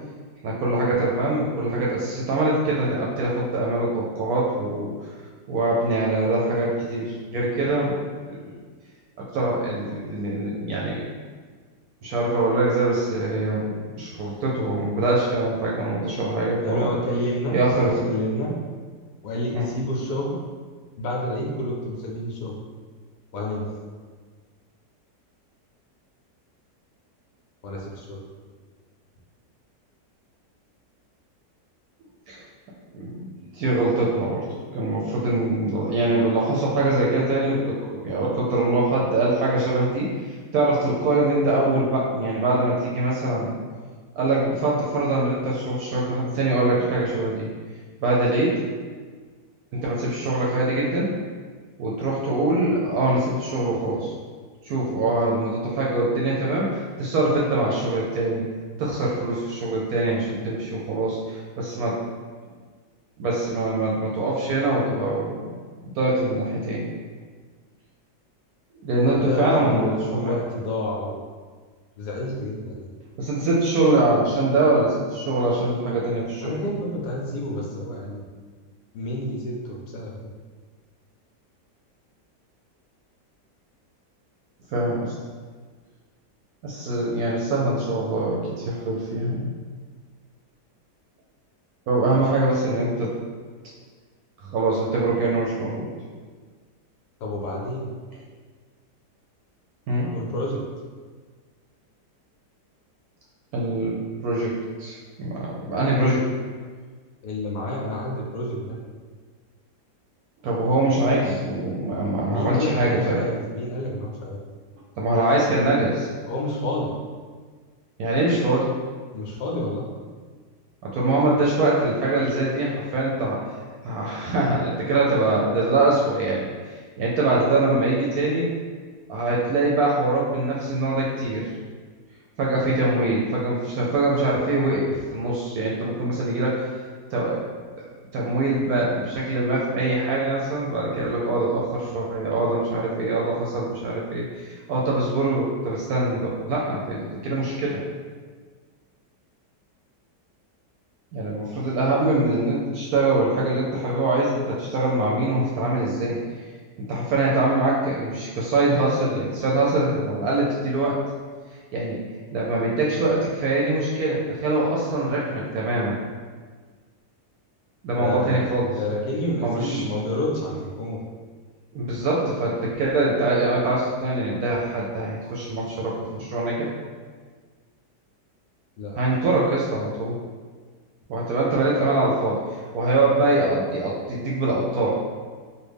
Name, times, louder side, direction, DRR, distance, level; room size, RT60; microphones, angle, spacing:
voice 1, 0.4-4.9 5.5-8.0 8.3-8.5 9.2-11.0 12.0-16.9 17.5-18.0 19.5-19.7 32.3-32.4 32.9-33.3 33.5-34.5 34.7-43.5 44.1-47.5 48.0-48.5 49.7-51.1 51.8-54.1 54.6-58.5 58.8-62.0 63.2-66.9 68.8-70.3 73.2-76.5 84.7-85.1 86.6-89.5 91.9-93.1 94.5-95.9 99.9-100.1 103.5-106.3 110.4-113.3 115.0-116.1 118.0-118.7 120.8-123.4 123.8-128.5 129.1-131.5 132.4-136.7 137.1-137.5 138.1-147.8 151.1-156.2 156.8-161.0 161.7-162.0 162.3-166.0 167.8-168.7 169.4-169.8 171.7-176.7 179.0-180.1 181.1-184.9, right 2 dB, 70° right, -4 dB, 0.9 m, -23 dB
voice 2, 16.6-18.6 19.2-20.4 21.0-22.6 23.3-23.7 27.6-28.2 69.0-71.2 72.0-72.9 76.4-78.3 78.9-80.3 92.1-92.5 97.2-97.9 100.1-100.6 107.2-108.8 112.3-114.4 116.3-116.9 119.1-119.9 168.0-171.0 178.8-179.0, left 1 dB, 75° left, -2 dB, 1.2 m, -29 dB
3.3 x 2.3 x 3.3 m, 1.5 s
omnidirectional pair, 1.8 m